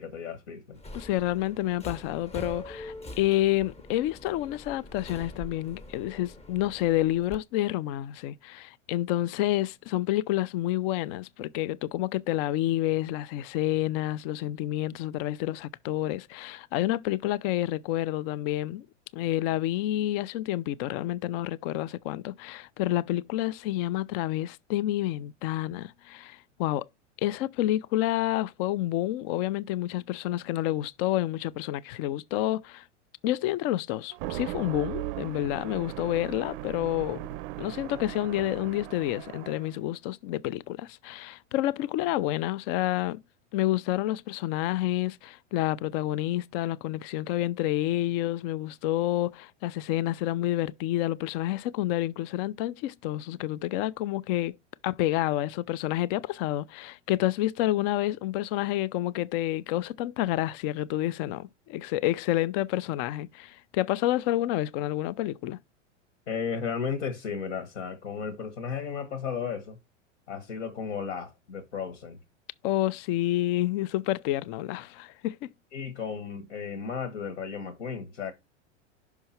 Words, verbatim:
que tú hayas visto. Sí, realmente me ha pasado, pero eh, he visto algunas adaptaciones también, eh, es- no sé, de libros de romance. Entonces, son películas muy buenas porque tú como que te la vives, las escenas, los sentimientos a través de los actores. Hay una película que recuerdo también, eh, la vi hace un tiempito, realmente no recuerdo hace cuánto, pero la película se llama A través de mi ventana. Wow, esa película fue un boom. Obviamente hay muchas personas que no le gustó, hay muchas personas que sí le gustó. Yo estoy entre los dos. Sí fue un boom, en verdad, me gustó verla, pero no siento que sea un diez de, un diez de diez entre mis gustos de películas. Pero la película era buena, o sea, me gustaron los personajes, la protagonista, la conexión que había entre ellos, me gustó, las escenas eran muy divertidas, los personajes secundarios incluso eran tan chistosos que tú te quedas como que apegado a esos personajes. ¿Te ha pasado que tú has visto alguna vez un personaje que como que te causa tanta gracia que tú dices, no, ex- excelente personaje? ¿Te ha pasado eso alguna vez con alguna película? Eh, realmente sí, mira, o sea, con el personaje que me ha pasado eso, ha sido con Olaf de Frozen Oh, sí, es súper tierno, Olaf. y con eh, Matt del Rayo McQueen. O sea,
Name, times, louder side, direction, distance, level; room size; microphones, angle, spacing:
voice 1, 0.0-0.8 66.3-69.8 70.3-72.2 75.7-78.3, left 6 dB, 70° left, 1.6 m, -34 dB
Subway metro underground, 0.7-7.4, left 1 dB, 15° left, 1.0 m, -44 dB
voice 2, 0.9-18.9 19.1-26.8 27.2-32.8 33.2-37.2 37.6-43.2 43.5-54.5 54.8-65.6 72.6-75.5, left 14 dB, 50° left, 0.5 m, -29 dB
sound 1, 34.1-39.7, right 16 dB, 45° right, 0.5 m, -38 dB
5.9 x 5.4 x 4.3 m
hypercardioid pair, 100°, 37 cm